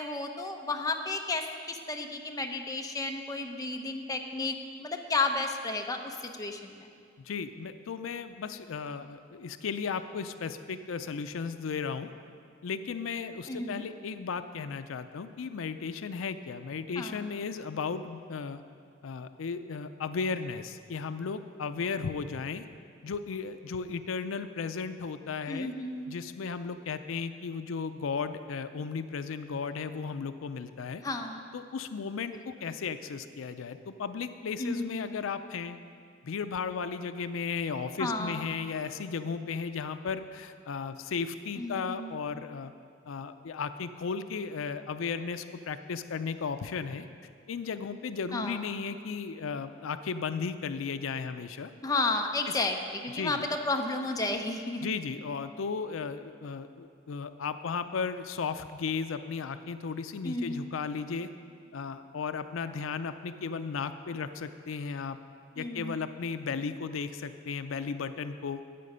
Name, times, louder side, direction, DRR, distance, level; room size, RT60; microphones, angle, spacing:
voice 1, 0.0-6.9 13.5-13.8 17.0-17.2 25.5-26.1 31.0-31.4 32.3-32.4 34.6-35.0 38.0-38.5 41.6-42.1 48.3-48.6 51.8-54.9 60.2-60.7 65.6-66.0, left 2 dB, 20° left, 3 dB, 0.8 m, -32 dB
voice 2, 7.2-12.1 12.6-18.6 19.0-22.6 23.0-25.7 26.1-31.0 31.5-35.8 36.2-42.7 43.1-47.0 47.5-51.7 53.1-53.5 54.8-61.3 61.7-65.2 65.6-68.6, left 5 dB, 85° left, 10 dB, 0.5 m, -35 dB
13.0 x 8.4 x 5.5 m, 2.3 s
head